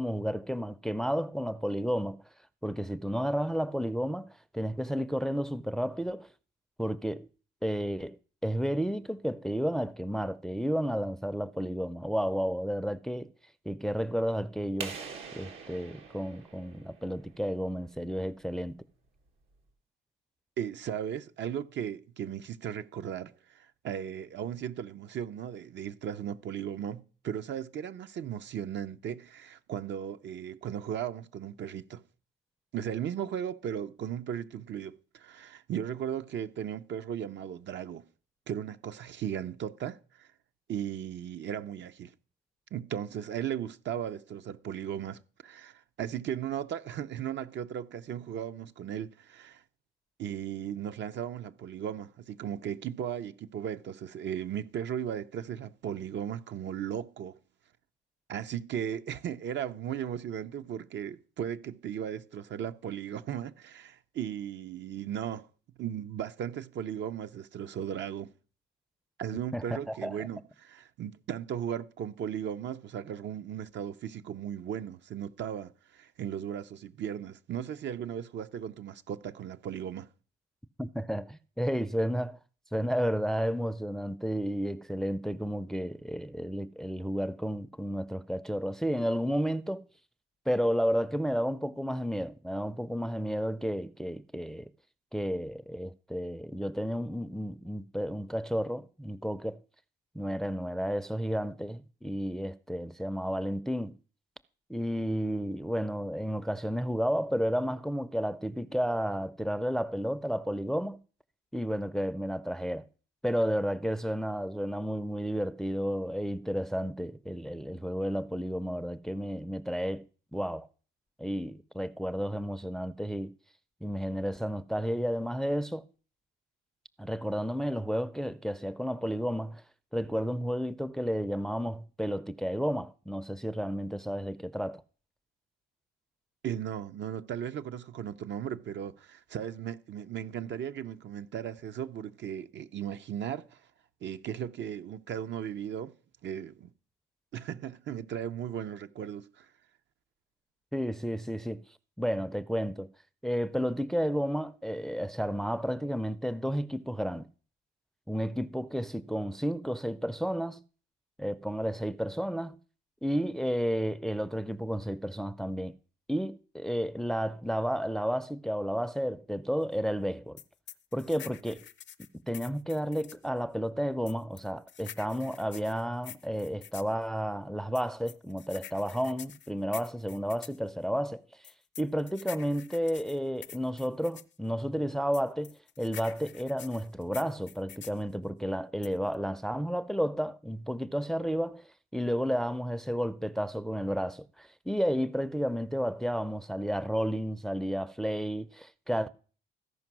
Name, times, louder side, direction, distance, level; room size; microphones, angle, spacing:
voice 1, 0.0-2.2 2.6-6.3 6.8-7.3 7.6-8.2 8.4-13.3 13.7-14.9 15.3-18.8 69.5-70.3 80.8-82.4 82.7-89.8 90.5-94.7 95.1-99.6 100.1-103.9 104.7-111.0 111.5-112.9 113.2-120.1 120.3-120.7 121.2-123.3 123.8-125.8 127.0-129.6 129.9-134.8 150.7-151.6 152.0-152.9 153.2-157.3 158.1-160.6 161.2-162.6 163.0-165.8 166.1-170.4 170.9-171.6 172.3-181.2 181.8-191.7 191.9-199.1, equal, ahead, 0.5 m, -32 dB
sound 1, 14.8-17.4, right 6 dB, 90° right, 2.0 m, -43 dB
voice 2, 20.6-32.0 32.7-38.0 38.5-40.3 40.7-42.1 42.7-49.6 50.2-57.4 58.3-65.5 65.8-68.3 69.2-80.1 136.4-143.6 144.0-145.9 146.2-146.7 147.3-149.5, right 9 dB, 65° right, 0.7 m, -36 dB
sound 2, 170.4-173.3 174.1-176.9 177.8-180.6 181.4-184.3 185.1-188.0 188.8-189.2, left 10 dB, 65° left, 0.7 m, -47 dB
14.5 x 5.2 x 6.0 m
cardioid pair, 90°, 20 cm